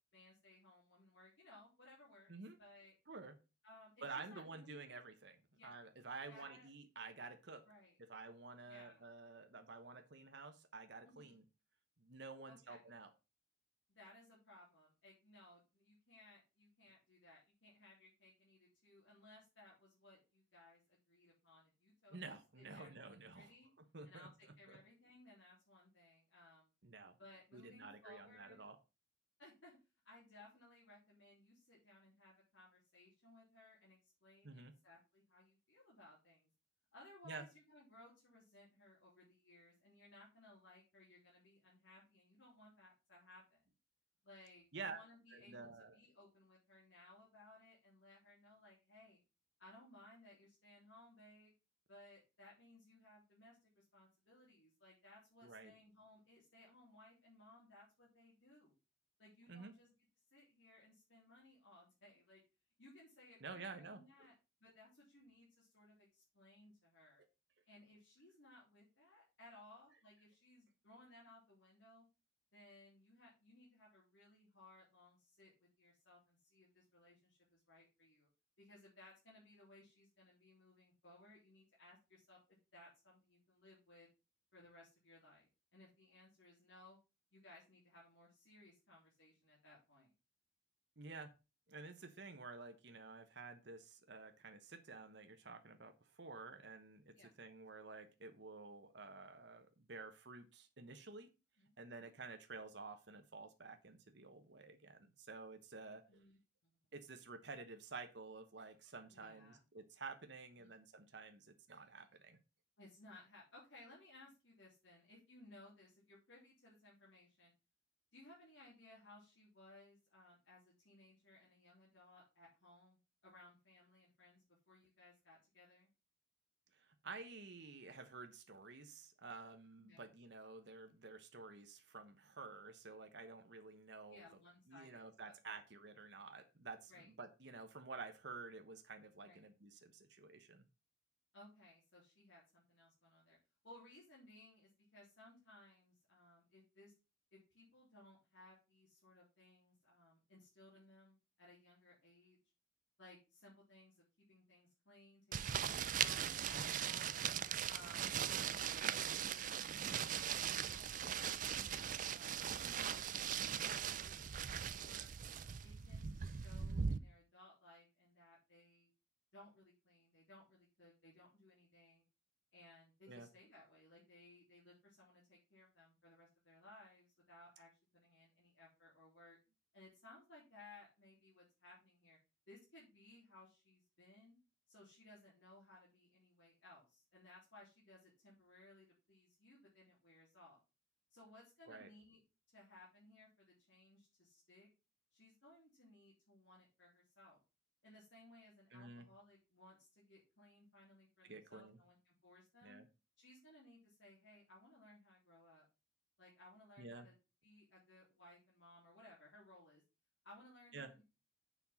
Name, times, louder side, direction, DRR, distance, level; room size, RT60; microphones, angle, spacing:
voice 1, 0.1-2.3 2.6-2.9 3.6-5.1 5.5-5.8 6.3-6.7 7.7-8.0 8.7-9.1 11.1-11.4 12.5-12.8 14.0-22.3 22.6-23.7 24.0-26.7 27.2-28.6 29.4-29.8 30.0-36.5 36.9-43.6 44.2-49.2 49.6-51.5 51.9-58.7 59.2-59.9 60.3-62.4 62.8-64.3 64.6-67.2 67.7-72.1 72.5-78.3 78.6-84.1 84.5-87.0 87.3-90.1 97.1-97.4 101.6-101.7 106.1-106.7 109.1-109.6 110.6-110.7 112.8-117.5 118.1-125.9 129.8-130.0 134.1-135.6 136.9-137.1 139.2-139.4 141.3-143.4 143.6-146.9 147.3-152.4 153.0-157.3 157.7-165.1 165.6-168.9 169.3-172.0 172.5-179.4 179.7-182.2 182.5-184.4 184.7-190.6 191.1-192.2 192.5-194.7 195.1-197.4 197.8-202.8 203.2-205.7 206.2-207.1 207.4-209.8 210.2-211.0, left 2 dB, 80° left, -5 dB, 3.6 m, -63 dB
voice 2, 4.0-7.6 8.1-11.4 12.0-13.1 22.1-23.5 23.9-24.3 24.7-24.8 26.8-27.2 27.5-28.8 34.4-34.7 37.2-37.4 44.7-45.0 45.3-46.0 55.4-55.7 59.5-59.7 63.4-64.3 91.0-91.3 91.7-95.9 96.2-101.3 101.8-106.2 106.9-112.4 126.7-134.2 134.7-136.9 137.2-140.6 162.6-162.9 173.1-173.3 191.7-191.9 198.7-199.0 201.3-201.8 202.6-202.8 206.8-207.1 210.7-210.9, right 4 dB, 60° right, 7 dB, 1.1 m, -51 dB
sound 1, 155.3-167.0, right 8 dB, 45° right, 0.4 m, -40 dB
7.2 x 5.7 x 5.6 m, 0.28 s
head